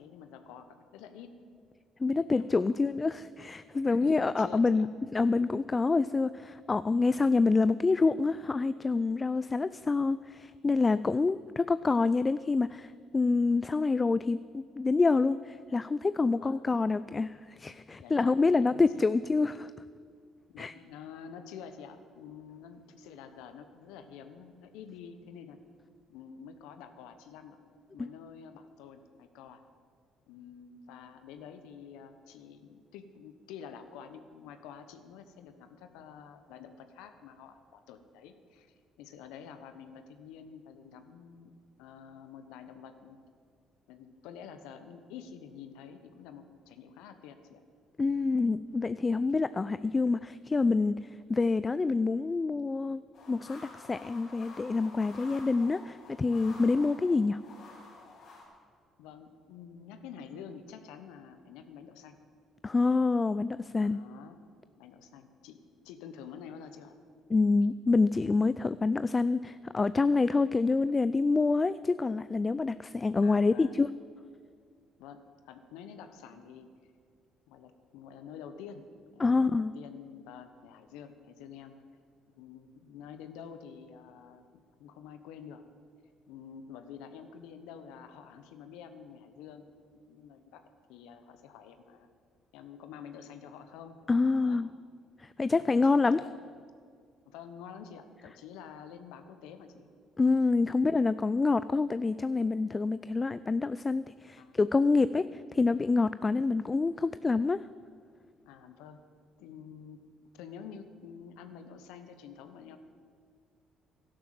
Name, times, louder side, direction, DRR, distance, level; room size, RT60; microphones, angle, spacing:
voice 1, 0.0-1.3 2.1-3.1 3.8-4.9 16.3-16.7 18.0-18.3 18.5-19.0 20.5-25.6 26.1-27.6 27.9-29.6 30.3-43.2 43.9-47.6 59.0-62.2 63.7-64.4 64.8-67.0 73.2-73.8 75.0-76.7 77.5-78.9 79.1-81.7 82.4-84.5 84.8-85.6 86.3-89.7 90.1-90.6 90.9-92.1 92.5-94.0 94.3-94.6 95.5-96.5 97.2-99.9 100.6-100.8 103.2-103.3 104.4-104.6 108.4-109.0 109.4-110.0 110.3-112.8, left 7 dB, 80° left, 9 dB, 1.0 m, -48 dB
voice 2, 2.0-4.9 5.1-19.7 20.6-20.7 28.0-28.1 48.0-53.0 53.3-57.4 62.6-64.0 67.3-73.9 79.2-79.7 94.1-94.7 95.2-96.2 100.2-107.6, left 3 dB, 30° left, 15 dB, 0.3 m, -27 dB
sound 1, 53.1-58.5, left 3 dB, 60° left, 5.0 m, -50 dB
12.0 x 11.5 x 7.6 m, 2.1 s
hypercardioid pair, 60°, 0 cm